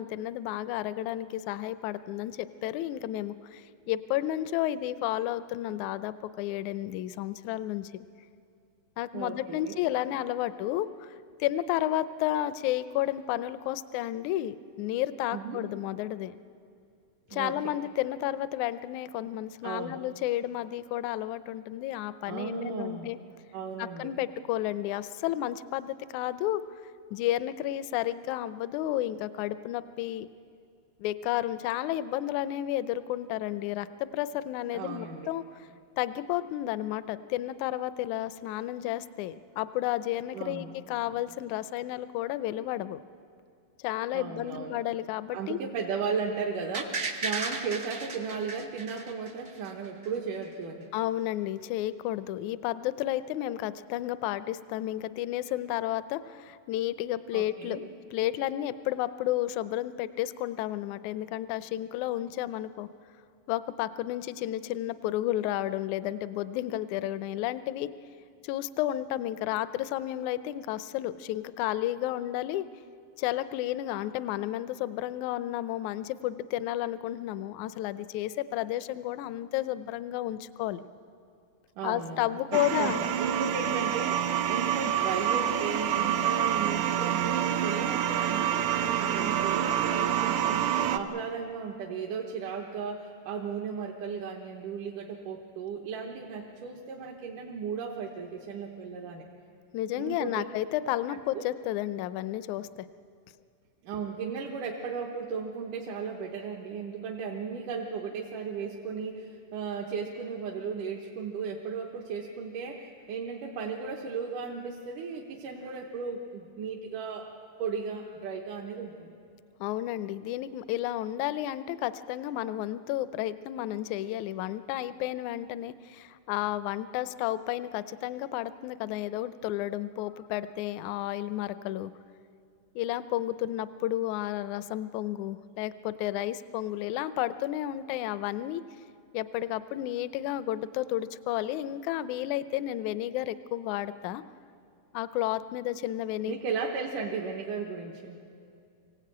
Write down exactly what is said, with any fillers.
తిన్నది బాగా అరగడానికి సహాయపడుతుందని చెప్పారు. ఇంక మేము ఎప్పటినుంచో ఇది ఫాలో అవుతున్నాం. దాదాపు ఒక ఏడెనిమిది సంవత్సరాల నుంచి. నాకు మొదటి ఓకే. నుంచి ఇలానే అలవాటు. తిన్న తర్వాత చేయకూడని పనులకొస్తే అండి, నీరు హుహు. తాగకూడదు మొదటిది. ఓకే. చాలామంది తిన్న తర్వాత వెంటనే కొంతమంది స్నానాలు అవును. చేయడం అది కూడా అలవాటుంటుంది. ఆ పని ఏమైనా ఆ! ఉంటే పక్కన అవునండి. పెట్టుకోవాలండి. అస్సలు మంచి పద్ధతి కాదు. జీర్ణక్రియ సరిగ్గా అవ్వదు. ఇంకా కడుపు నొప్పి, వికారం చాలా ఇబ్బందులనేవి ఎదుర్కొంటారండి. రక్త ప్రసరణ అనేది అవునండి. మొత్తం తగ్గిపోతుందనమాట. తిన్న తర్వాత ఇలా స్నానం చేస్తే. అప్పుడు ఆ అవును. జీర్ణక్రియకి కావాల్సిన రసాయనాలు కూడా వెలువడవు. చాలా ఇబ్బందులు అవునవును. పడాలి కాబట్టి అందుకే పెద్దవాళ్ళంటారు గదా! స్నానం చేశాక తినాలి గాని, తిన్నాక మాత్రం స్నానం ఎప్పుడూ చేయొద్దు అని. అవునండి. చేయకూడదు. ఈ పద్ధతులైతే మేము ఖచ్చితంగా పాటిస్తాం. ఇంక తినేసిన తర్వాత నీట్‌గా ఓకే. ప్లేట్లు ప్లేట్లన్నీ ఎప్పటివప్పుడు శుభ్రం పెట్టేసుకుంటామనమాట. ఎందుకంటే, ఆ షింక్‌లో ఉంచామనుకో, ఒక పక్క నుంచి చిన్న చిన్న పురుగులు రావడం, లేదంటే బొద్దింకలు తిరగడం ఇలాంటివి చూస్తూ ఉంటాం. ఇంక రాత్రి సమయంలో అయితే ఇంక అస్సలు షింక్ ఖాళీగా ఉండాలి. చాలా క్లీన్‌గా అంటే మనమెంత శుభ్రంగా ఉన్నామో, మంచి ఫుడ్ తినాలనుకుంటున్నామో, అసలది చేసే ప్రదేశం కూడా అంతే శుభ్రంగా ఉంచుకోవాలి. ఆ అవునవును. స్టవ్ కూడా ఇంకోటేంటంటే, ఎంత డ్రై ఉంటే, ఎంత నీట్‌గా చేయనప్పుడు మనకి ఉంటే, మనకి కొంచెం ఆహ్లాదంగా ఉంటది. ఏదో చిరాగ్గా ఆ నూనె మరకలు గానియండి, ఉల్లిగడ్డ పొట్టు ఇలాంటివి నాకు చూస్తే మనకేంటంటే మూడ్ ఆఫ్ అయితది కిచెన్‌లోకి వెళ్ళగానే. నిజంగే ఇంకోటి నాకైతే మీరన్నట్టు తలనొప్పొచ్చేస్తదండి అవన్నీ చూస్తే. అవును. గిన్నెలు గూడా ఎప్పటివప్పుడు తోముకుంటే చాలా బెటరండి. ఎందుకంటే అన్నీ కలిపి ఒకటేసారి వేసుకొని ఆహ్, చేసుకునే బదులు నేర్చుకుంటూ ఎప్పటివప్పుడు చేసుకుంటే ఏంటంటే పని గూడా సులువుగా అనిపిస్తది. కిచెన్ గూడా ఎప్పుడూ నీట్‌గా, పొడిగా, డ్రైగా అనేది ఉంటది. అవునండి. దీనికి మ ఇలా ఉండాలి అంటే ఖచ్చితంగా మన వంతు ప్రయత్నం మనం చెయ్యాలి. వంట అయిపోయిన వెంటనే ఆ వంట స్టవ్ పైన ఖచ్చితంగా పడుతుంది కదా! ఏదో ఒకటి తుల్లడం, పోపు పెడితే ఆ ఆయిల్ మరకలు, ఇలా పొంగుతున్నప్పుడు ఆ రసం పొంగు, లేకపోతే రైస్ పొంగులు ఇలా పడుతూనే ఉంటాయి. అవన్నీ ఎప్పటికప్పుడు నీట్‌గా గుడ్డతో తుడుచుకోవాలి. ఇంకా వీలైతే నేను వెనిగర్ ఎక్కువ వాడతా. ఆ క్లాత్ మీద చిన్న వెని మీకెలా తెలుసండి వెనిగర్ గురించి?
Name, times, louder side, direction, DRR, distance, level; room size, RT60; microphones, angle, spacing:
voice 1, 0.0-8.1 9.0-11.1 11.4-16.4 17.3-23.2 23.8-26.6 27.1-30.3 31.0-35.4 36.0-43.0 43.8-45.6 50.9-57.8 58.1-62.9 63.5-67.9 68.4-72.7 73.2-80.8 81.8-83.0 99.7-102.8 119.6-131.9 132.7-138.6 139.1-144.2 144.9-146.4, left 13 dB, 75° left, 14 dB, 1.8 m, -32 dB
voice 2, 9.1-9.8 15.3-15.6 17.3-17.7 19.6-20.0 22.2-23.1 23.5-24.1 34.7-35.3 40.3-40.7 44.1-44.8 45.3-50.9 57.3-57.9 81.8-99.3 100.0-100.3 101.1-101.4 103.8-117.3 117.6-119.2 146.2-148.2, right 5 dB, 70° right, 0 dB, 2.7 m, -35 dB
sound 1, 46.7-49.7 50.0-50.1, right 3 dB, 45° right, 1.0 m, -34 dB
sound 2, 82.5-91.0, right 10 dB, 90° right, 1.3 m, -27 dB
25.0 x 17.0 x 8.6 m, 2.4 s
omnidirectional pair, 3.9 m